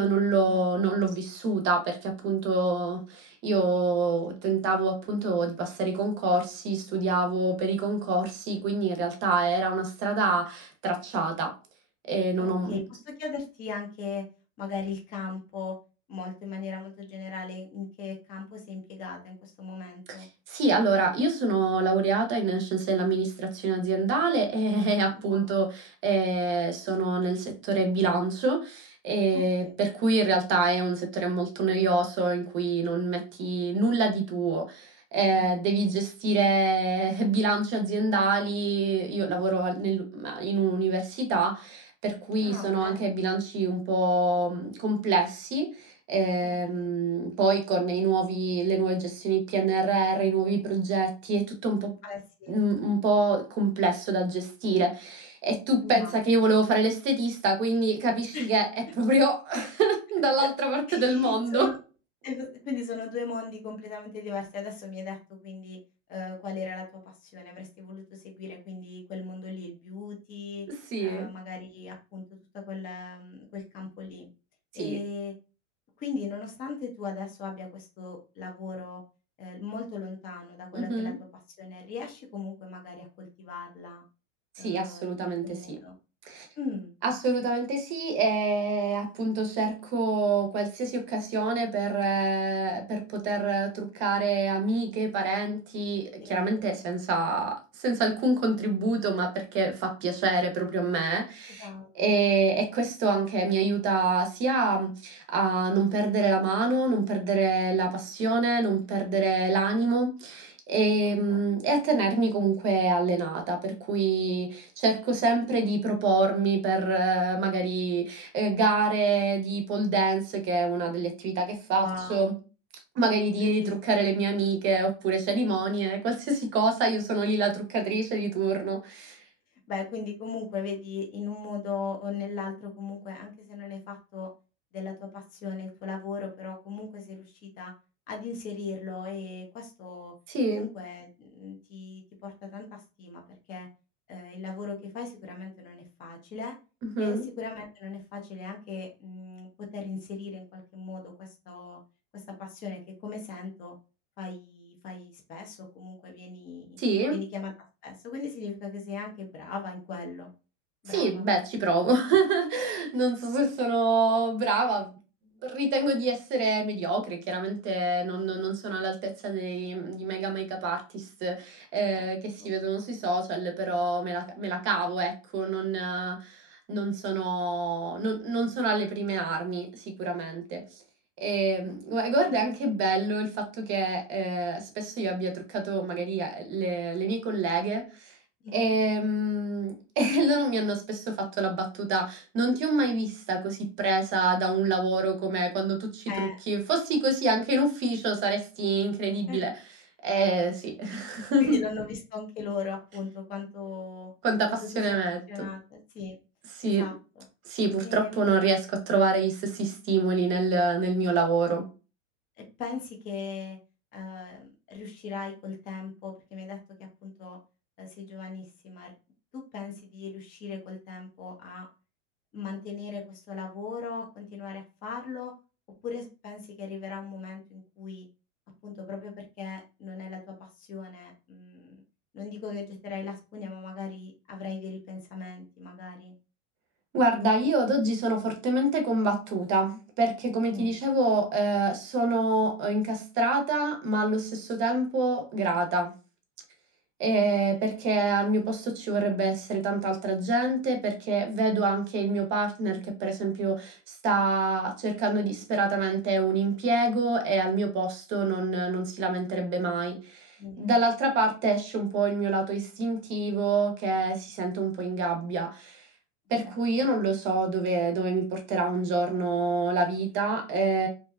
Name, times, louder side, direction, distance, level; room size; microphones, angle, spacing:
voice 1, 0.0-11.5 12.1-12.8 20.5-51.9 52.5-58.7 58.9-61.7 70.9-71.3 74.8-75.0 80.7-81.1 84.6-85.6 86.3-86.5 87.0-101.7 102.0-122.3 123.0-129.2 140.3-140.7 146.8-147.3 156.8-157.2 160.9-164.9 165.4-176.4 176.7-179.7 180.0-180.6 181.2-187.8 188.5-199.5 200.0-201.6 204.2-204.5 204.8-205.5 206.6-206.9 207.5-211.6 236.9-245.9 247.0-260.2 260.6-265.8 266.3-270.9, right 3 dB, 35° right, 0.7 m, -26 dB
voice 2, 12.4-12.8 13.2-14.2 14.6-15.8 16.1-20.3 25.1-25.5 29.3-29.8 35.3-35.6 42.4-43.3 46.4-46.9 52.0-52.6 55.8-56.5 58.3-58.5 60.4-60.5 60.9-61.8 62.2-65.2 65.4-65.8 66.1-66.9 67.2-70.7 71.0-72.2 72.5-74.3 74.7-75.3 76.0-79.0 79.4-81.1 81.6-84.0 84.6-86.0 86.6-86.9 96.2-96.8 101.6-102.2 111.0-111.4 121.8-122.3 123.4-123.7 129.7-134.3 134.7-137.7 138.1-140.1 140.5-143.2 143.5-143.7 144.1-146.6 147.0-151.8 152.1-153.7 154.2-156.8 157.1-157.5 157.8-160.3 160.8-161.2 171.9-172.1 172.4-172.5 188.4-188.8 196.1-196.4 199.3-199.4 200.8-204.1 204.5-205.0 205.3-206.2 206.6-207.3 207.8-208.3 212.6-213.6 213.9-216.6 217.0-217.4 217.8-218.9 219.3-221.7 222.3-225.3 225.8-228.1 228.6-231.8 232.1-236.1 240.5-240.8 247.2-247.3 260.4-260.8 266.4-266.9, left 5 dB, 25° left, 0.5 m, -38 dB
2.7 x 2.1 x 2.3 m
supercardioid pair, 140°, 37 cm